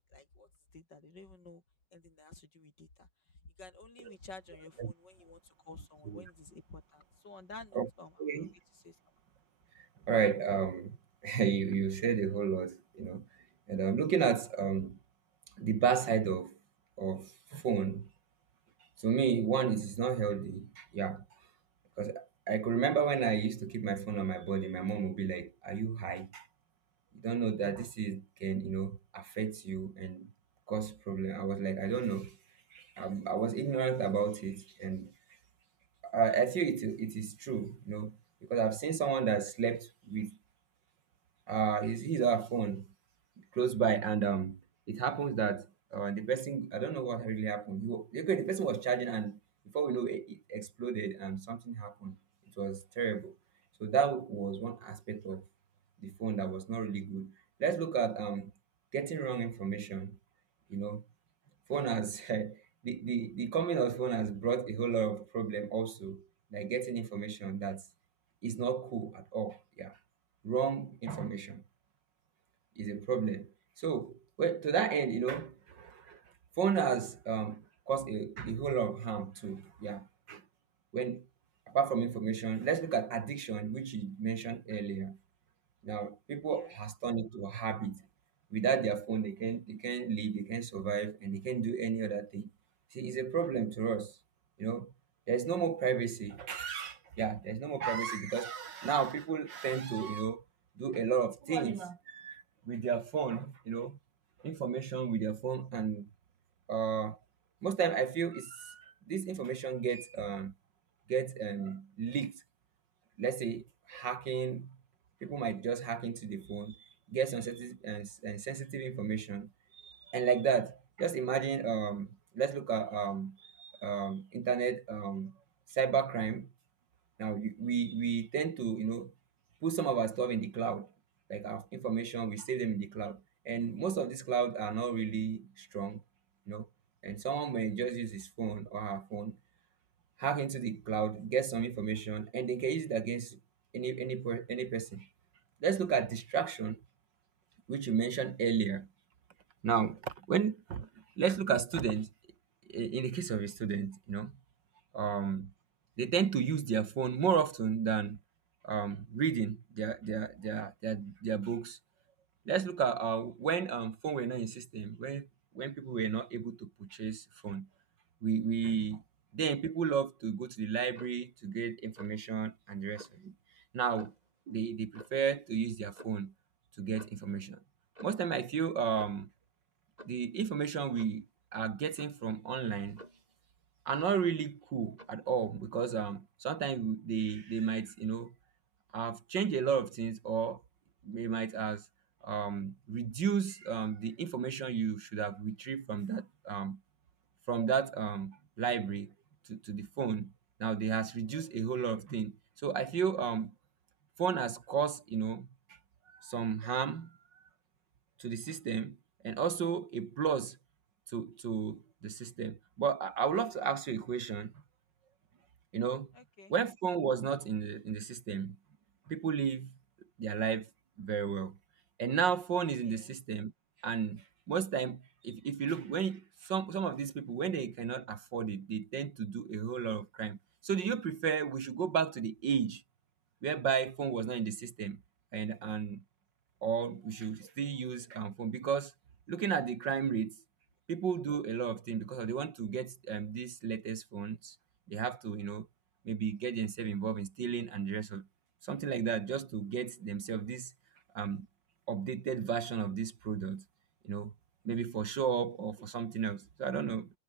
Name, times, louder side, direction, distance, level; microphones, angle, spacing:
voice 1, 0.1-1.6 1.9-3.1 3.4-9.0 86.5-86.8 216.1-216.5 222.8-223.1, left 3 dB, 70° left, 5.8 m, -52 dB
voice 2, 8.2-8.5 9.8-11.0 11.2-13.3 13.7-15.0 15.6-16.6 17.0-18.1 19.0-21.3 22.0-26.5 27.1-30.3 30.7-32.4 32.7-35.1 36.0-40.4 41.5-42.9 43.5-44.6 44.9-49.4 49.7-52.2 52.6-53.4 53.8-55.4 56.0-57.3 57.6-58.5 58.9-60.2 60.7-61.0 61.7-67.8 68.4-70.0 70.4-71.6 72.8-73.5 73.8-76.2 76.6-80.4 80.9-81.3 81.7-85.2 85.8-88.0 88.5-92.5 92.9-94.2 94.6-94.9 95.3-100.4 100.8-104.0 104.4-106.1 106.7-107.2 107.6-110.5 111.1-112.4 113.2-114.8 115.2-125.4 125.7-126.5 127.2-129.1 129.6-130.9 131.3-136.0 136.5-136.7 137.0-139.4 140.2-143.4 143.7-145.1 145.6-146.8 147.7-148.9 149.6-150.9 151.2-152.1 152.7-154.4 154.9-155.5 156.0-158.2 158.6-161.8 162.5-165.3 165.5-167.7 168.2-169.0 169.3-173.3 173.7-174.1 174.5-176.3 176.8-177.6 178.0-179.3 180.0-181.3 181.5-183.0 183.9-188.3 188.9-190.6 191.0-191.8 192.2-196.8 197.5-199.1 199.5-200.3 200.6-202.4 202.6-203.5 204.2-205.5 206.1-207.2 208.2-209.0 209.2-210.6 211.1-214.5 215.7-216.1 216.5-218.6 219.1-219.7 220.2-220.7 221.0-221.6 222.0-223.5 223.8-230.4 230.6-232.8 233.4-235.0 235.3-236.0 236.6-238.9 239.3-240.4 240.9-244.6 244.9-245.7 246.0-248.3 248.6-250.7 251.1-251.5 251.9-253.6 254.0-254.3 254.7-257.1, right 7 dB, 75° right, 2.3 m, -33 dB
Clock, 170.9-171.2 172.0-172.3 172.9-173.2 173.9-174.3 174.9-175.3 175.9-176.2 176.9-177.3 177.9-178.3 178.9-179.3 180.0-180.2 180.9-181.2 182.0-182.2 183.0-183.3 184.0-184.2 185.0-185.2, right 1 dB, 20° right, 4.0 m, -53 dB
omnidirectional pair, 2.0 m